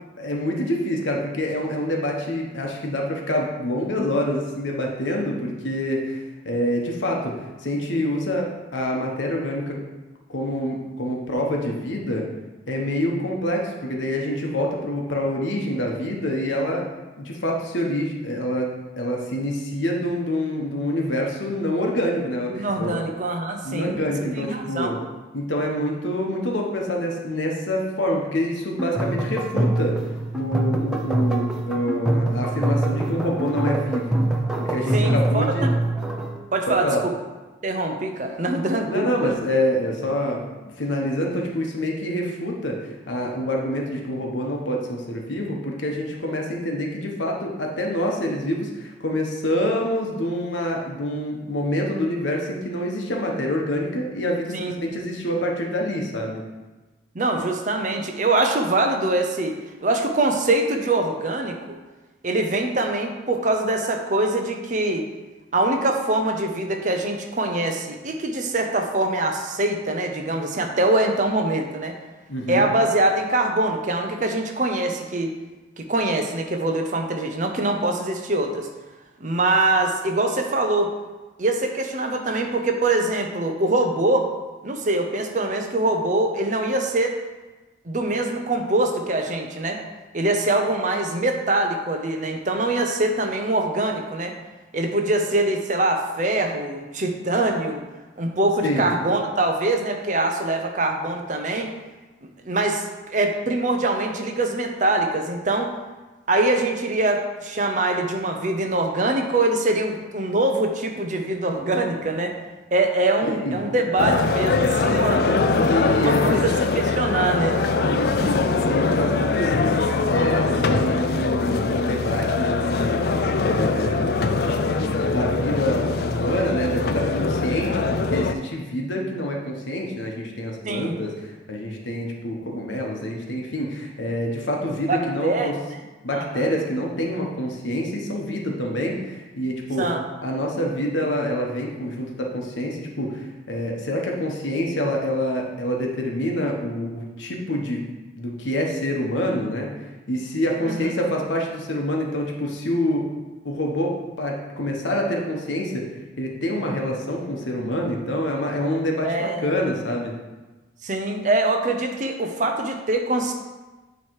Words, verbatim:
É muito difícil, cara, porque é um, é um debate, acho que dá para ficar longas horas assim debatendo, porque, é, de fato, se a gente usa a matéria orgânica como, como prova de vida, é meio complexo, porque daí a gente volta para a origem da vida e ela, de fato, se origi, ela, ela se inicia de um, de um- de um universo não orgânico, né? Inorgânico, aham, sim, você Inorgânico, tem então, razão. tipo, então é muito, muito louco pensar nessa, nessa forma, porque isso basicamente refuta o- o- o- a afirmação de que o robô não é vivo. Porque a gente Sim, acabou de. fora. Pode Pode falar, falar. desculpa. Interrompi, cara. Não, Não, não, tranquilo. mas é, é só finalizando, então, tipo, isso meio que refuta a- o argumento de que o robô não pode ser um ser vivo, porque a gente começa a entender que, de fato, até nós, seres vivos, começamos de, uma, de um momento do universo em que não existia matéria orgânica e a vida Sim. simplesmente existiu a partir dali, sabe? Não, justamente. Eu acho válido esse. Eu acho que o conceito de orgânico ele vem também por causa dessa coisa de que a única forma de vida que a gente conhece e que de certa forma é aceita, né, digamos assim, até o então momento, né, é a Uhum. baseada em carbono, que é a única que a gente conhece, que, que conhece, né, que evoluiu de forma inteligente. Não que não possa existir outras. Mas, igual você falou, ia ser questionável também porque, por exemplo, o robô, não sei, eu penso pelo menos que o robô ele não ia ser do mesmo composto que a gente, né? Ele ia ser algo mais metálico ali, né? Então não ia ser também um orgânico, né? Ele podia ser ali, sei lá, ferro, titânio, um pouco de Sim. carbono talvez, né? Porque aço leva carbono também, mas é primordialmente ligas metálicas. Então aí a gente iria chamar ele de uma vida inorgânica ou ele seria um, um novo tipo de vida orgânica, né? É, é um, é um debate mesmo, assim, uma, uma coisa a se questionar, né? Sim, com certeza. É, o, o debate é, da vida humana, né, da vida consciente, porque existe vida que não é consciente, né? A gente tem as plantas, Sim, a gente tem, tipo, cogumelos, a gente tem, enfim, é, de fato, vida que não, bactérias, cons- né? bactérias que não têm uma consciência e são vida também, e, tipo, São. a nossa vida, ela, ela vem junto da consciência, tipo, é, será que a consciência, ela, ela, ela determina o, o tipo de, do que é ser humano, né? E se a consciência Uhum. faz parte do ser humano, então, tipo, se o, o robô pa- começar a ter consciência, ele tem uma relação com o ser humano, então é, uma, é um debate É, bacana, sabe? sim, é, eu acredito que o fato de ter cons-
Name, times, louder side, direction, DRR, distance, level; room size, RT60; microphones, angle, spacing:
voice 1, 0.2-9.8 10.3-12.3 12.7-16.9 17.2-23.0 23.6-25.0 25.3-30.0 30.3-34.2 34.6-35.7 36.7-37.0 38.8-56.4 72.3-72.7 98.6-98.9 113.4-113.6 115.1-116.3 117.8-123.0 123.4-124.0 124.6-135.5 136.0-139.9 140.2-147.9 148.2-149.7 150.1-153.1 153.4-155.9 156.2-160.2, equal, 85° left, 0 dB, 1.1 m, -26 dB
voice 2, 22.5-23.9 24.3-24.9 34.9-35.8 36.5-37.1 37.6-39.3 54.5-54.7 57.1-59.6 59.8-61.8 62.2-65.0 65.5-71.9 72.5-75.3 75.8-78.7 79.2-80.9 81.4-84.3 84.6-87.2 87.9-89.8 90.1-94.3 94.7-97.8 98.2-101.7 102.4-102.8 103.1-105.7 106.3-112.3 112.7-115.2 116.0-117.6 118.2-118.3 130.6-130.9 134.9-135.5 136.1-136.5 139.8-140.0 150.6-150.9 159.0-159.4 160.8-163.3, right 2 dB, 40° right, 4 dB, 0.7 m, -23 dB
sound 1, 28.8-36.4, right 1 dB, 5° right, 0.5 m, -24 dB
sound 2, 114.0-128.3, left 4 dB, 55° left, 0.3 m, -22 dB
8.9 x 3.2 x 4.6 m, 1.2 s
head